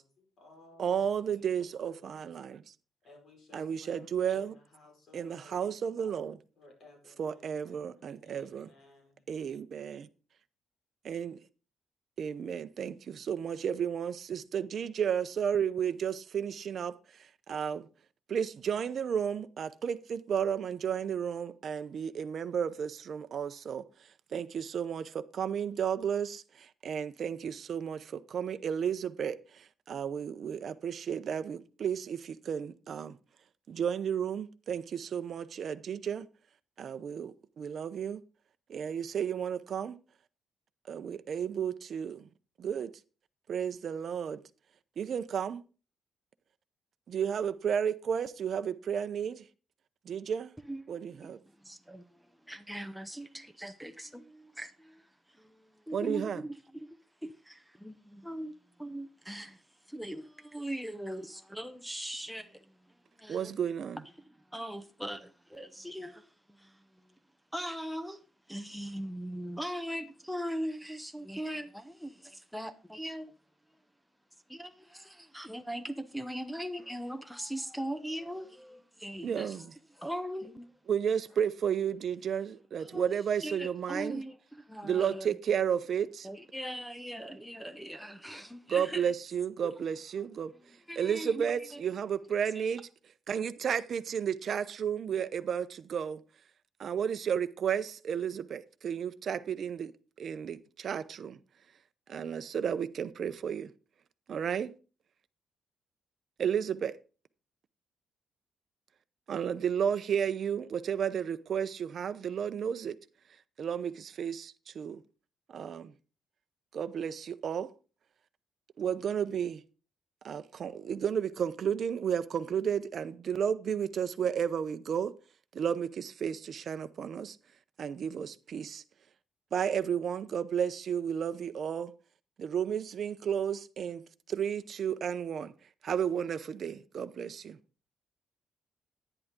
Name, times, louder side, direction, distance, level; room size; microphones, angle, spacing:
voice 1, 0.0-2.2 3.0-5.7 6.6-9.1, left 2 dB, 55° left, 4.8 m, -59 dB
voice 2, 0.8-2.7 3.5-4.5 5.1-6.4 7.2-8.7 9.3-10.1 11.0-11.4 12.2-17.9 18.3-23.8 24.3-33.2 33.7-36.3 36.8-38.2 38.7-40.0 40.9-42.3 42.6-42.9 43.5-44.4 45.0-45.6 47.1-49.5 50.0-50.5 50.9-51.4 55.9-56.4 63.3-64.0 79.2-79.7 80.9-84.2 84.8-86.3 88.7-90.5 91.0-92.9 93.3-96.2 96.8-99.9 100.2-101.4 102.1-103.7 104.3-104.7 106.4-107.0 109.3-113.0 113.6-115.0 115.5-115.9 116.7-117.7 118.8-119.6 120.2-125.1 125.5-127.4 127.8-128.8 129.5-131.9 132.4-135.5 135.8-137.6, right 8 dB, 50° right, 0.7 m, -33 dB
voice 3, 50.7-63.5 64.3-67.1 67.5-68.2 68.5-73.3 74.5-79.6 80.0-80.7 82.8-83.1 83.4-85.3 86.2-89.1 89.6-89.7 90.1-90.3 90.9-91.4 92.5-92.7, equal, ahead, 0.7 m, -40 dB
Bark, 76.8-78.9 79.5-80.3 80.6-80.8 81.2-81.5 83.0-83.2 83.8-83.9 84.2-84.6, left 1 dB, 25° left, 6.0 m, -61 dB
10.5 x 9.9 x 3.7 m
cardioid pair, 130°, 0 cm